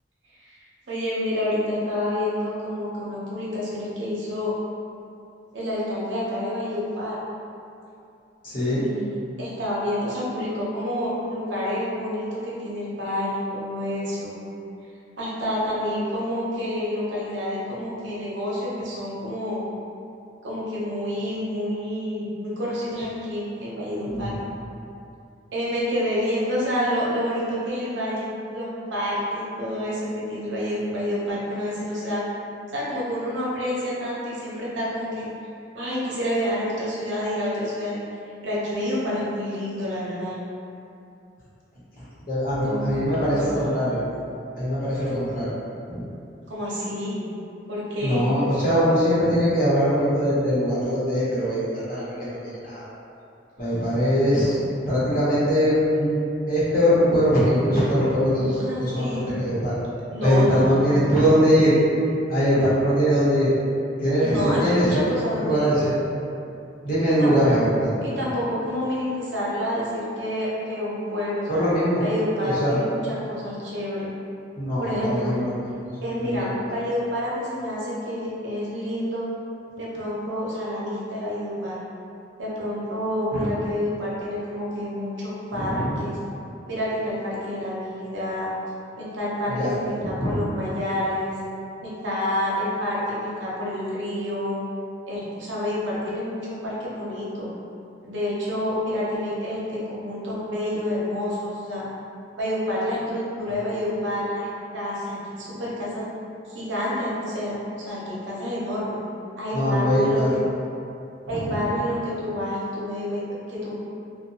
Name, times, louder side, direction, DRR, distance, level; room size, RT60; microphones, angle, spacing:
voice 1, 0.9-4.5 5.5-7.2 8.7-14.4 15.2-19.6 20.4-24.4 25.5-32.3 32.7-35.3 35.7-38.0 38.4-40.4 42.6-43.8 46.5-47.3 47.7-48.3 54.0-54.1 58.3-59.3 60.1-61.6 64.2-65.7 67.2-67.6 68.0-71.6 72.0-74.1 74.8-75.3 76.0-79.3 79.8-81.8 82.4-86.2 86.7-88.5 89.0-91.3 91.8-94.6 95.1-97.5 98.0-101.9 102.4-104.5 104.7-106.0 106.5-109.0 109.4-110.2 111.3-113.2 113.5-113.7, left 1 dB, 80° right, -6 dB, 0.7 m, -28 dB
voice 2, 8.4-8.8 24.1-24.3 42.3-44.0 44.6-45.5 45.9-46.0 48.0-52.9 53.6-54.6 54.9-56.2 56.5-58.5 58.8-59.7 60.2-61.8 62.3-63.5 64.0-65.0 65.4-65.9 66.8-67.9 71.5-72.0 72.4-72.8 74.6-75.5 75.8-76.5 83.3-83.5 85.5-86.0 89.5-89.7 90.0-90.4 109.5-110.3 111.5-111.6, equal, 50° left, -10 dB, 0.9 m, -22 dB
2.6 x 2.2 x 2.7 m, 2.6 s
head